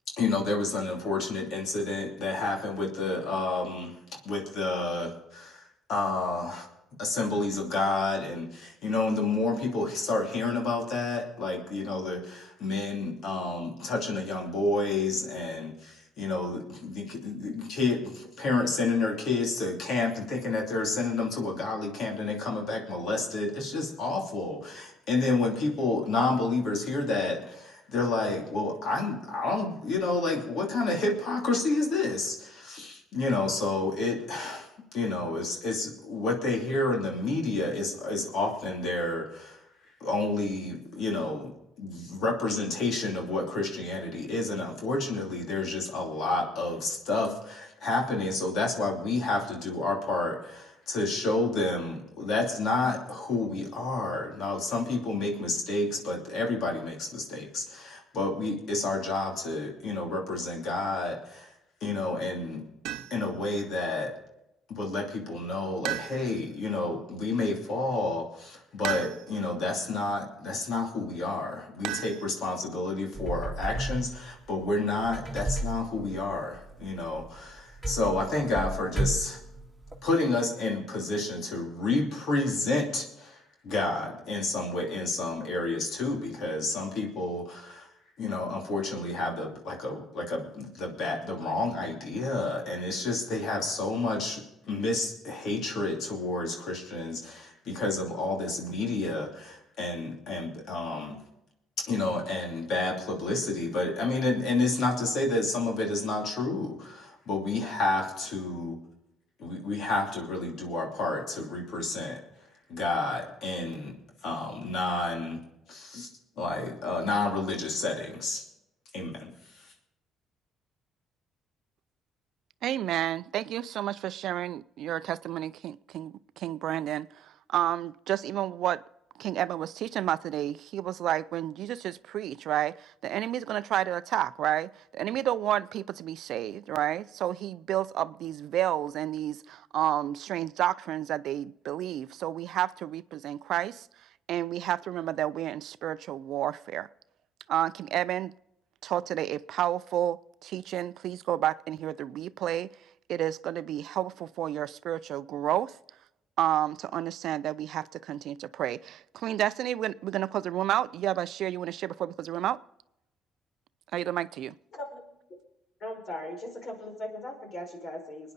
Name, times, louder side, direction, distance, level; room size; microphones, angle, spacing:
voice 1, 0.2-3.9 4.2-6.7 7.0-34.7 34.9-39.6 40.0-41.5 41.8-61.5 61.8-62.6 63.1-64.1 64.7-79.4 80.0-87.9 88.2-101.2 101.9-108.8 109.4-112.2 112.7-113.9 114.2-115.4 115.7-116.1 116.4-118.4 118.9-119.3, left 2 dB, 65° left, 2.9 m, -30 dB
sound 1, 62.9-63.4 65.9-66.6 68.8-69.6 71.8-72.7, right 15 dB, 90° right, 0.9 m, -35 dB
sound 2, 73.1-80.1, right 1 dB, 5° right, 2.3 m, -35 dB
voice 2, 122.6-128.8 129.2-143.9 144.3-146.9 147.5-148.3 148.8-152.7 153.1-155.7 156.4-162.6 163.9-164.5, right 12 dB, 70° right, 0.4 m, -30 dB
voice 3, 164.7-165.0 165.3-165.4 165.8-168.3, left 1 dB, 50° left, 5.4 m, -39 dB
24.0 x 9.8 x 4.0 m
cardioid pair, 95°, 0 cm